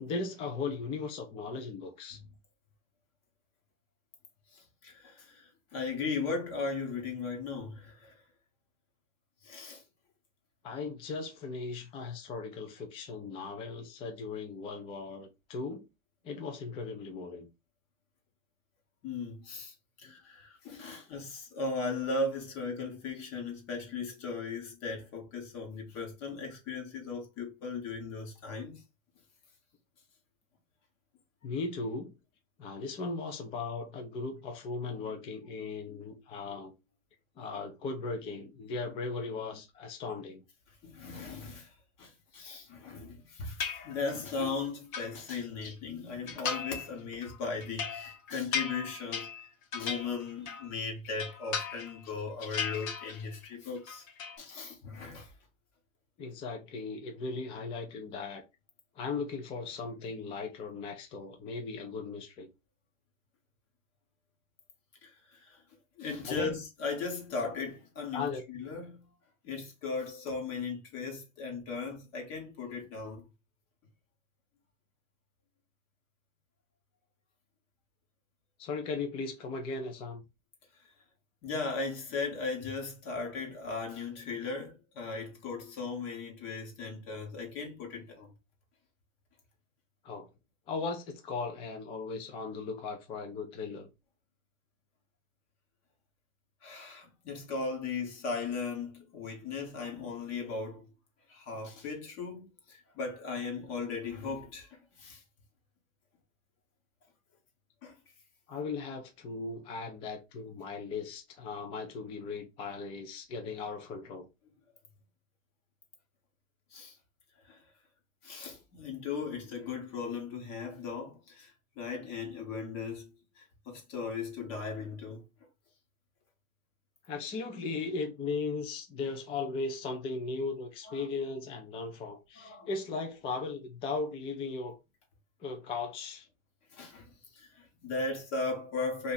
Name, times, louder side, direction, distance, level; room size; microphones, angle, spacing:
voice 1, 0.0-2.2 10.6-15.8 16.2-17.5 20.0-20.1 31.4-32.2 32.6-36.7 37.4-40.4 56.2-58.4 59.0-62.5 66.3-66.6 68.1-68.4 78.6-80.2 90.0-90.3 90.7-93.9 108.5-114.3 127.0-134.8 135.4-136.3, left 4 dB, 15° left, 0.3 m, -37 dB
voice 2, 4.5-8.2 9.4-9.8 19.0-28.8 40.8-49.3 49.7-54.1 54.4-55.3 65.0-65.6 66.0-69.1 69.4-73.3 81.4-88.3 96.6-100.9 101.3-105.2 107.8-108.0 116.7-117.0 117.4-117.6 118.2-123.1 123.4-125.3 132.4-132.7 136.7-139.1, left 4 dB, 40° left, 1.1 m, -37 dB
sound 1, 43.6-44.3 44.7-45.7 46.3-46.9 47.2-50.7 51.0-52.1 52.4-53.5 53.8-54.4, left 6 dB, 80° left, 1.0 m, -37 dB
2.7 x 2.5 x 3.8 m
supercardioid pair, 140°, 40 cm